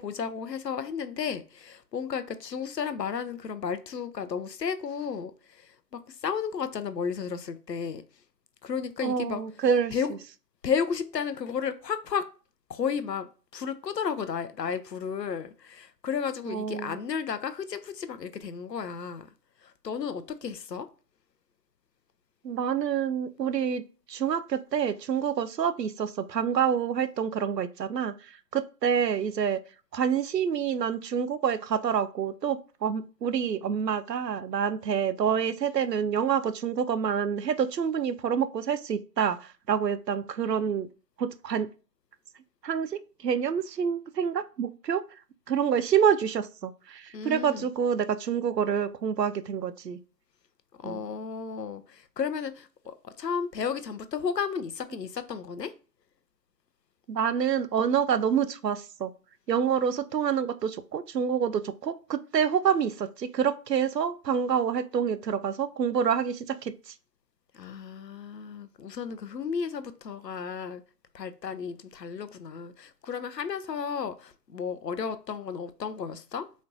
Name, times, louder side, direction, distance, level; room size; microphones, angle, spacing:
voice 1, 0.0-8.0 8.6-9.4 9.9-10.2 10.6-12.3 12.7-19.3 19.6-20.9 47.1-47.7 50.8-55.7 67.5-70.8 71.1-76.5, left 6 dB, 75° left, 0.6 m, -33 dB
voice 2, 9.0-9.9 16.5-17.0 22.4-23.8 24.1-28.1 28.5-29.6 29.9-40.9 41.2-41.7 42.6-45.0 45.5-50.0 50.8-51.0 57.1-59.1 59.5-66.9, right 7 dB, 75° right, 0.6 m, -27 dB
4.1 x 3.1 x 2.5 m
figure-of-eight pair, 155°, 50 cm